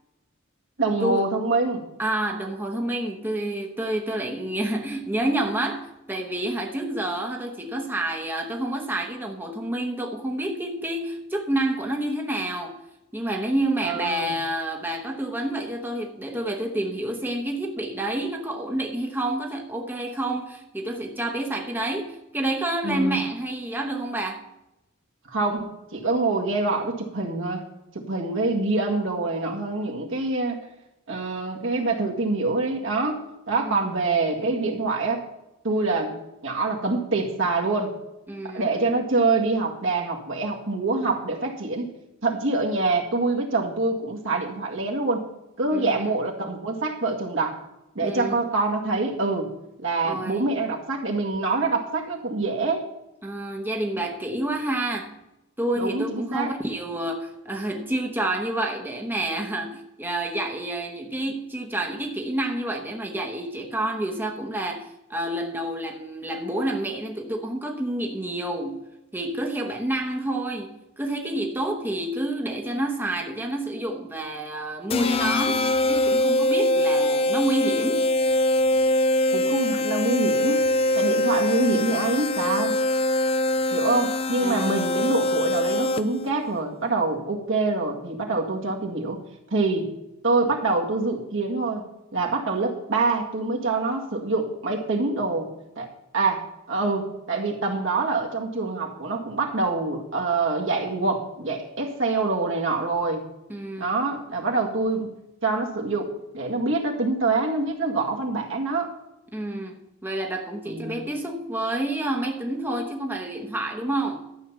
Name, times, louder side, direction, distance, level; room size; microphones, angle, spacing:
voice 1, 0.8-1.8 13.8-14.3 22.8-23.2 25.2-27.6 27.9-30.6 31.1-33.2 33.5-35.3 35.6-36.2 36.4-37.9 38.4-41.9 42.2-45.3 45.6-47.6 48.0-49.5 49.8-52.9 55.8-56.5 79.3-80.6 81.0-82.8 83.7-89.2 89.5-89.9 90.2-91.8 92.1-95.5 95.8-95.9 96.1-103.2 103.8-105.1 105.4-108.9 110.7-111.0, right 3 dB, 70° right, 1.9 m, -25 dB
voice 2, 2.0-12.8 13.1-24.4 33.6-33.8 38.3-38.8 45.7-46.1 48.0-48.4 50.0-50.5 53.2-55.2 55.6-78.2 84.4-84.9 103.5-104.0 109.3-114.2, right 1 dB, 10° right, 1.0 m, -29 dB
sound 1, 74.9-86.3, left 1 dB, 30° left, 0.4 m, -23 dB
12.0 x 7.4 x 5.7 m
head